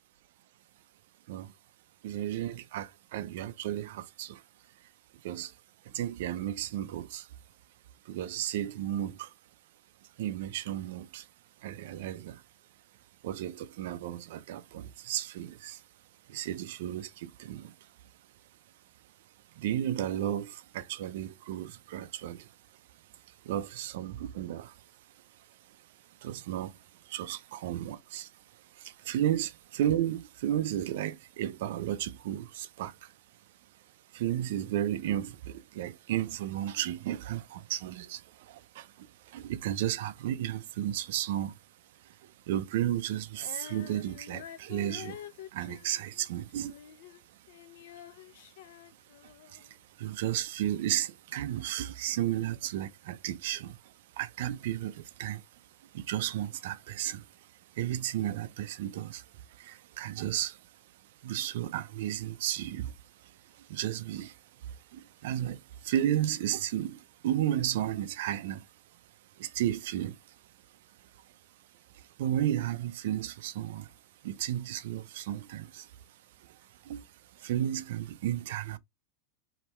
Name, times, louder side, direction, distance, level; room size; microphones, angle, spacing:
voice 1, 2.0-4.4 5.2-5.5 5.9-7.2 8.1-9.3 10.2-11.2 11.6-12.4 13.2-15.8 16.3-17.7 19.6-22.4 23.5-24.7 26.2-26.7 27.1-28.3 29.1-32.9 34.1-38.2 38.8-38.9 39.3-41.5 42.5-45.2 45.5-46.7 50.0-53.7 54.2-55.4 55.9-57.2 57.8-59.2 59.7-60.5 61.2-62.9 63.7-64.3 65.2-65.6 65.9-67.0 67.2-68.6 69.4-70.1 72.2-73.8 74.2-75.8 76.9-77.0 77.4-78.8, right 12 dB, 55° right, 0.5 m, -33 dB
Female singing, 43.3-49.7 50.4-50.5, left 11 dB, 55° left, 0.6 m, -48 dB
5.0 x 3.2 x 3.0 m
supercardioid pair, 175°, 0 cm